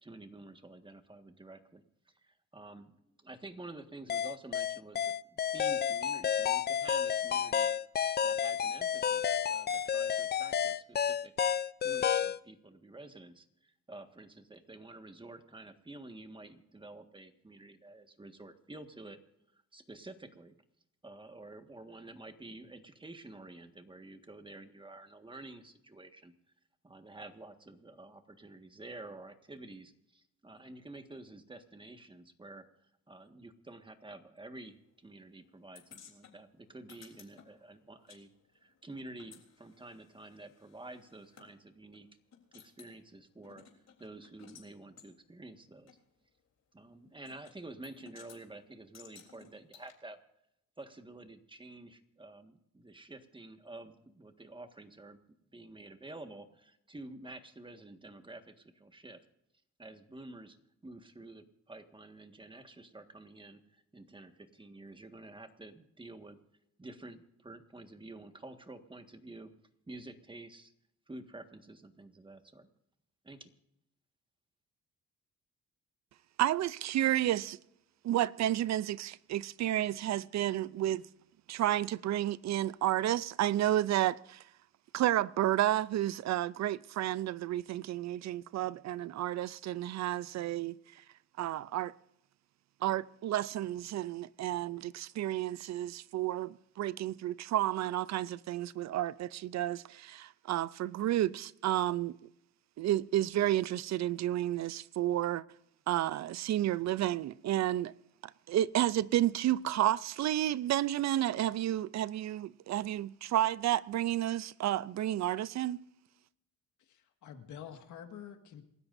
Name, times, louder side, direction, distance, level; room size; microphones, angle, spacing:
voice 1, 0.0-5.1 5.5-7.7 8.2-11.3 11.8-19.2 19.5-20.5 21.0-26.3 26.8-38.3 38.6-42.1 42.5-43.6 44.0-46.0 46.7-50.2 50.8-55.2 55.5-59.2 59.8-60.6 60.8-66.4 66.8-69.5 69.9-70.7 71.1-72.7 73.2-73.5, right 2 dB, 15° right, 1.6 m, -50 dB
sound 1, 4.1-12.4, left 8 dB, 35° left, 0.5 m, -31 dB
sound 2, 35.8-38.2 38.5-41.5 41.9-42.0 42.3-43.0 43.4-44.7 45.0-45.1 45.9-46.0 47.3-47.6 47.8-48.4 48.9-49.9, left 7 dB, 60° left, 3.6 m, -57 dB
voice 2, 76.4-77.6 78.0-81.0 81.5-84.4 84.9-91.0 91.4-91.9 92.8-102.1 102.8-105.4 105.9-107.9 108.5-115.8, right 13 dB, 65° right, 0.5 m, -31 dB
voice 3, 116.8-118.6, left 8 dB, 75° left, 1.8 m, -48 dB
28.0 x 13.0 x 2.6 m
cardioid pair, 90°, 30 cm